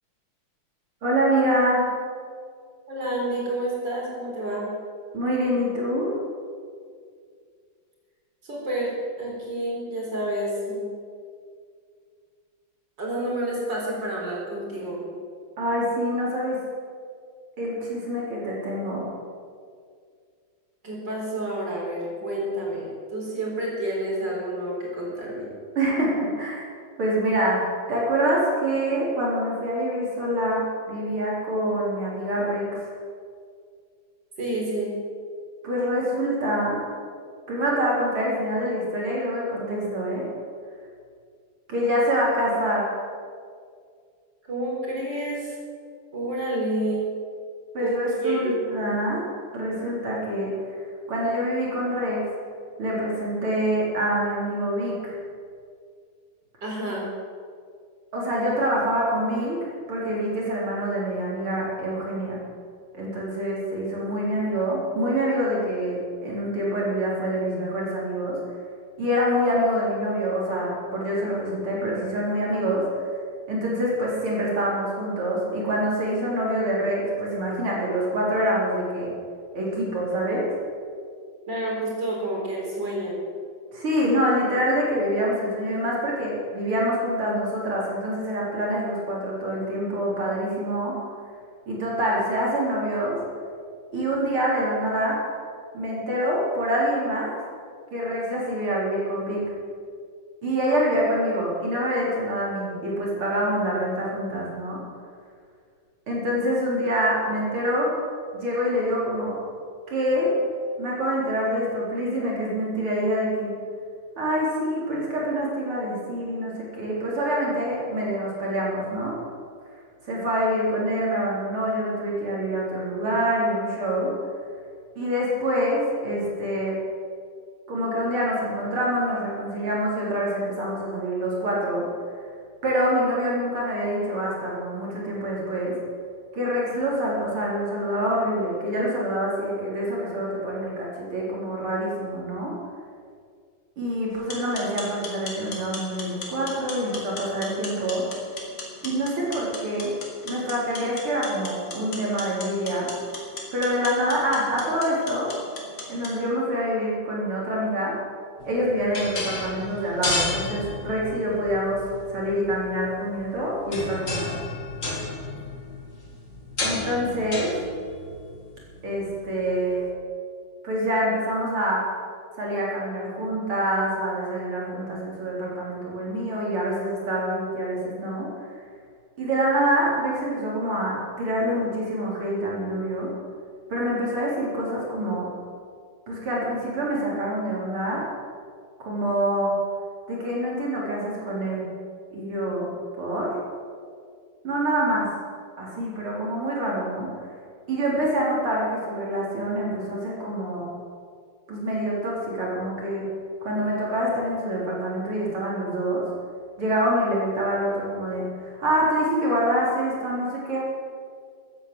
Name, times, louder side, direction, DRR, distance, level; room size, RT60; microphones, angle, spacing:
voice 1, 1.0-1.9 5.1-6.1 15.6-16.6 17.6-19.1 25.8-26.6 27.0-32.9 35.6-36.8 37.5-40.3 41.7-42.9 47.7-49.3 49.5-50.5 51.1-52.3 52.8-55.2 58.1-59.6 59.9-62.4 62.9-68.4 69.0-72.9 73.5-79.1 79.5-80.6 83.7-91.0 91.7-93.2 93.9-95.2 95.7-97.3 97.9-99.4 100.4-104.8 106.1-108.0 108.3-109.4 109.9-110.4 110.8-113.5 114.2-119.2 120.1-124.1 125.0-126.8 127.7-131.9 132.6-135.8 136.3-142.5 143.8-148.0 148.8-149.9 150.2-152.9 153.5-155.3 155.9-158.0 158.4-161.8 162.1-164.3 166.6-167.5 168.8-169.9 170.6-171.9 172.4-178.3 179.2-183.1 183.7-185.3 186.1-188.1 188.8-189.5 190.1-191.7 192.1-192.7 193.0-193.4 194.4-195.1 195.6-197.1 197.7-200.7 201.5-203.1 203.4-206.0 206.6-210.6, equal, 80° right, -4 dB, 4.8 m, -26 dB
voice 2, 2.9-4.7 8.4-10.9 13.0-15.1 20.8-25.4 34.4-34.9 44.5-45.6 46.1-47.1 47.8-48.5 56.6-57.0 81.5-83.2, right 1 dB, 55° right, -3 dB, 4.9 m, -29 dB
sound 1, 144.1-156.1, left 2 dB, 60° left, 3.2 m, -38 dB
sound 2, 158.4-169.8, left 2 dB, 40° left, 2.4 m, -33 dB
14.5 x 9.7 x 7.8 m, 2.1 s
omnidirectional pair, 2.3 m